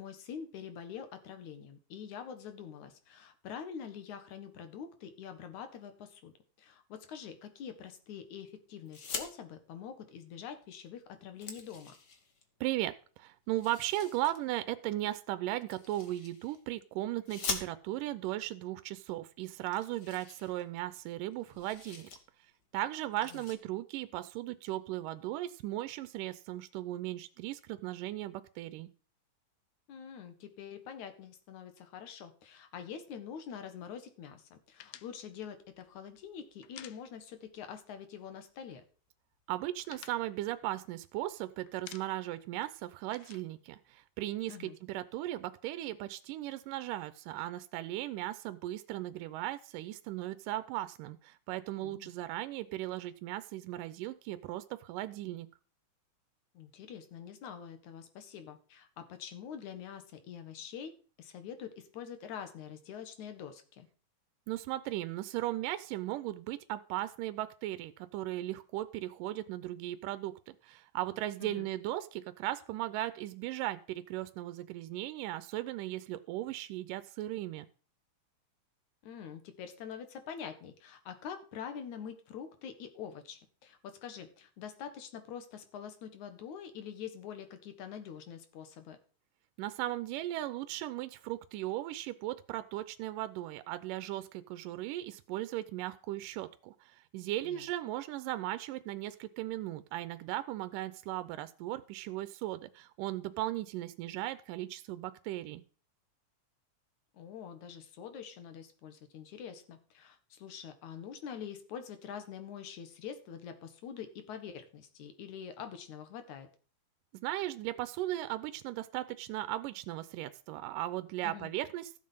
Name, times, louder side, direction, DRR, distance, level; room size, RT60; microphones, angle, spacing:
voice 1, 0.0-6.3 6.6-11.9 23.3-23.4 29.9-38.8 44.5-44.8 51.8-52.1 56.5-60.9 61.2-63.9 71.4-71.7 79.0-89.0 97.4-97.7 107.1-116.5 121.2-121.5, left 8 dB, 65° left, 8 dB, 2.8 m, -45 dB
sound 1, 8.9-9.3 10.6-10.7 11.0-12.4 13.5-14.4 15.7-16.6 17.3-18.1 19.0-19.1 19.3-19.4 19.7-21.0 21.3-22.2 22.6-22.8 23.1-23.6, left 5 dB, 45° left, 1.6 m, -42 dB
voice 2, 12.6-22.1 22.7-28.9 39.5-55.5 64.5-77.7 89.6-105.6 117.2-122.0, right 15 dB, 85° right, 12 dB, 2.3 m, -37 dB
domino stone on the table, 34.8-37.6 37.8-38.0 38.3-39.0 39.3-41.3 41.7-42.4 42.7-44.5, left 14 dB, 85° left, 2.4 m, -53 dB
14.5 x 7.5 x 5.5 m, 0.39 s
omnidirectional pair, 3.8 m